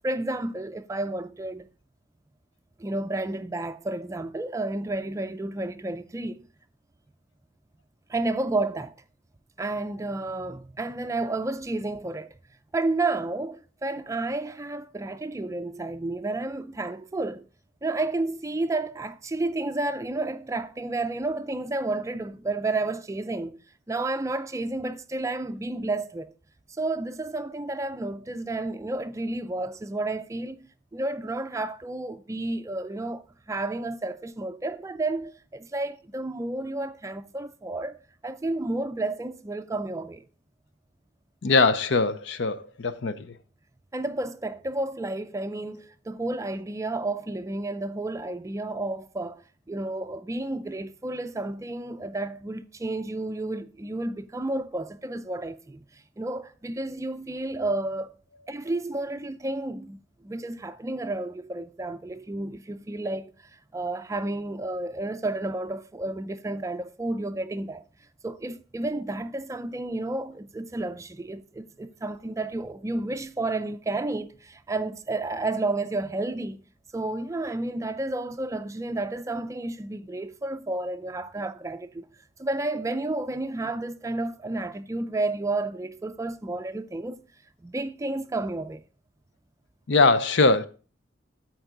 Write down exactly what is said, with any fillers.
For example, if I wanted, you know, branded bag, for example, uh, in twenty twenty-two, twenty twenty-three, I never got that, and uh, and then I, I was chasing for it. But now, when I have gratitude inside me, when I'm thankful, you know, I can see that actually things are, you know, attracting. Where, you know, the things I wanted, where, where I was chasing, now I'm not chasing, but still I'm being blessed with. So this is something that I've noticed, and you know, it really works. Is what I feel. You know, I do not have to be, uh, you know, having a selfish motive, but then it's like the more you are thankful for, I feel more blessings will come your way. Yeah, sure, sure, definitely. And the perspective of life, I mean, the whole idea of living and the whole idea of, uh, you know, being grateful is something that will change you. You will you will become more positive, is what I feel. You know, because you feel uh, every small little thing which is happening around you. For example, if you if you feel like uh, having uh, a certain amount of fo- I mean, different kind of food, you're getting that. So if even that is something, you know, it's it's a luxury. It's it's it's something that you you wish for and you can eat, and s- as long as you're healthy. So yeah, I mean, that is also a luxury, and that is something you should be grateful for, and you have to have gratitude. So when i when you when you have this kind of an attitude where you are grateful for small little things, big things come your way. Yeah, sure.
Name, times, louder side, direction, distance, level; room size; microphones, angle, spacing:
voice 1, 0.0-1.7 2.8-6.5 8.1-8.9 9.6-12.3 12.7-17.5 17.8-23.6 23.9-26.3 26.7-30.7 30.9-38.0 38.2-40.2 43.9-55.8 56.2-58.1 58.5-63.3 63.7-67.8 68.2-76.6 76.9-82.1 82.4-87.2 87.6-88.8, right 2 dB, 15° right, 0.4 m, -31 dB
voice 2, 41.4-43.4 89.9-90.7, left 3 dB, 70° left, 0.6 m, -21 dB
12.5 x 4.6 x 3.8 m
head